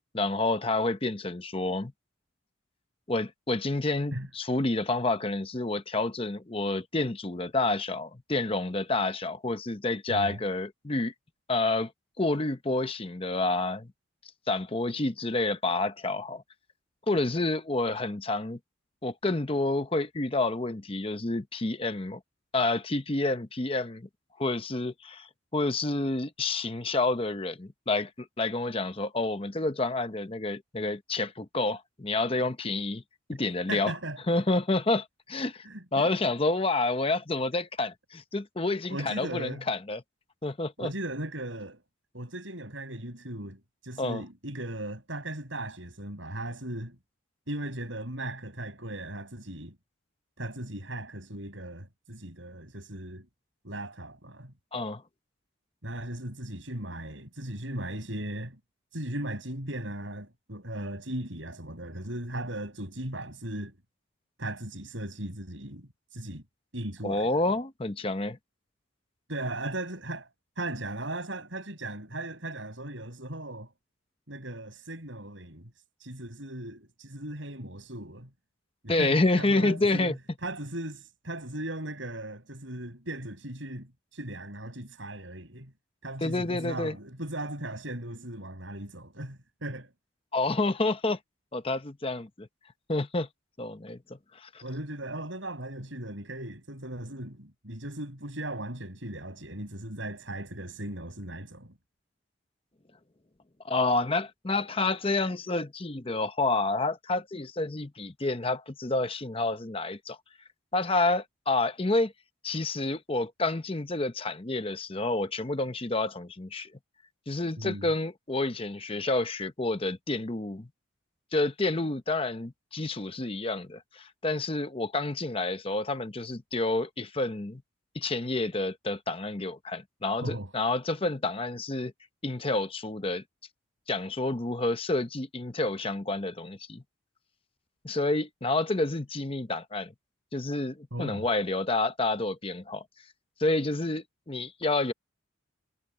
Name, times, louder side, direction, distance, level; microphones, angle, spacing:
voice 1, 0.1-1.9 3.1-11.1 11.5-11.9 12.2-13.9 14.5-16.4 17.1-18.6 19.0-22.2 22.5-24.1 24.4-33.0 33.3-33.9 34.3-40.0 40.4-40.9 44.0-44.2 54.7-55.0 67.0-68.4 78.9-80.2 86.2-86.9 90.3-91.2 91.5-92.5 92.9-93.3 93.6-94.5 103.6-110.2 110.7-112.1 112.4-116.7 117.3-120.7 121.3-127.6 127.9-131.9 132.2-133.2 133.9-136.8 137.8-139.9 140.3-142.8 143.4-144.9, left 2 dB, 25° left, 0.8 m, -29 dB
voice 2, 10.1-10.4 33.7-34.2 35.6-36.1 38.9-39.6 40.8-41.8 42.1-47.0 47.5-49.7 50.4-53.3 53.6-54.5 55.8-58.6 58.9-63.8 64.4-66.4 66.7-67.5 69.3-70.3 70.6-73.7 74.3-75.7 76.0-78.3 78.8-80.2 80.4-85.7 86.0-89.9 94.6-101.7 117.6-117.9 130.2-130.5 140.9-141.3, right 1 dB, 65° right, 7.5 m, -37 dB
head